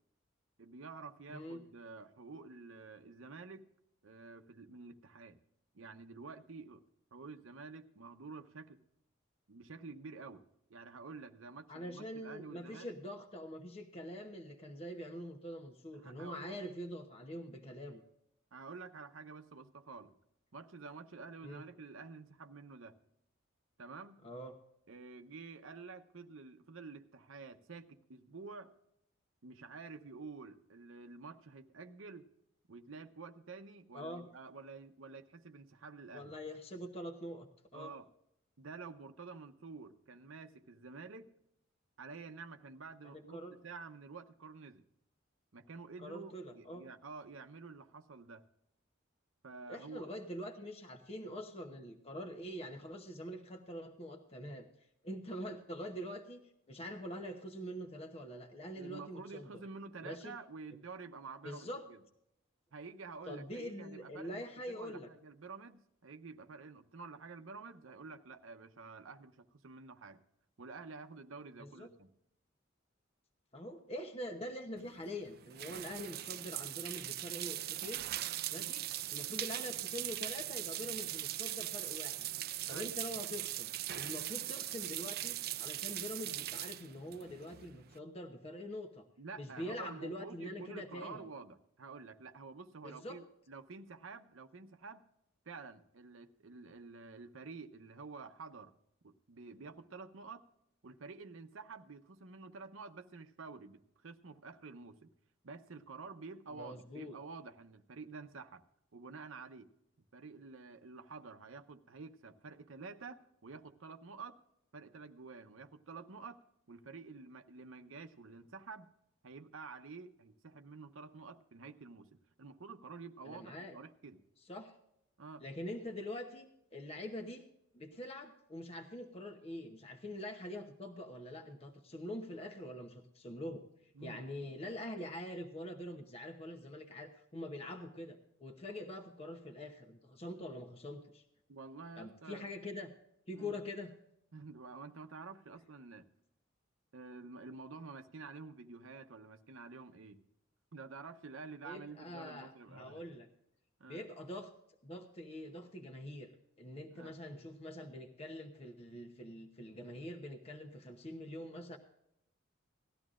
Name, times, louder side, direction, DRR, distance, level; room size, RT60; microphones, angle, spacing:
voice 1, 0.6-3.7 4.0-5.4 5.7-6.8 7.1-8.8 9.5-10.4 10.7-13.0 16.0-16.6 18.5-20.1 20.5-23.0 23.8-24.2 24.9-28.7 29.4-32.3 32.7-36.3 37.7-38.1 38.6-41.3 42.0-44.8 45.5-48.4 49.4-50.1 58.8-62.0 62.7-70.2 70.6-72.1 75.6-75.8 78.6-78.8 82.7-82.9 89.2-95.0 95.5-98.7 99.0-100.4 100.8-105.1 105.4-108.6 108.9-109.7 110.1-114.4 114.7-116.4 116.7-118.9 119.2-124.2 125.2-125.4 133.9-134.2 141.5-142.5 143.3-143.6 144.3-146.1 146.9-150.2 150.7-153.1 153.8-154.0 156.9-157.1, right 4 dB, 70° right, 8 dB, 0.7 m, -50 dB
voice 2, 1.3-1.6 11.7-18.0 21.4-21.6 24.2-24.6 33.9-34.3 36.1-37.9 43.0-43.6 46.0-46.8 49.7-54.7 55.0-56.4 56.7-59.6 60.0-60.4 61.4-61.8 63.3-65.1 71.6-71.9 73.5-78.0 78.5-78.8 79.1-82.3 82.7-89.1 89.4-91.3 92.8-93.2 106.5-107.2 123.2-123.7 124.5-124.8 125.4-127.5 127.7-141.2 142.0-142.9 143.3-143.9 151.6-153.3 153.9-154.5 154.8-161.8, left 1 dB, 30° left, 4 dB, 0.9 m, -45 dB
sound 1, 74.8-88.0, right 14 dB, 50° right, 0.4 m, -40 dB
18.0 x 12.5 x 2.5 m, 0.78 s
head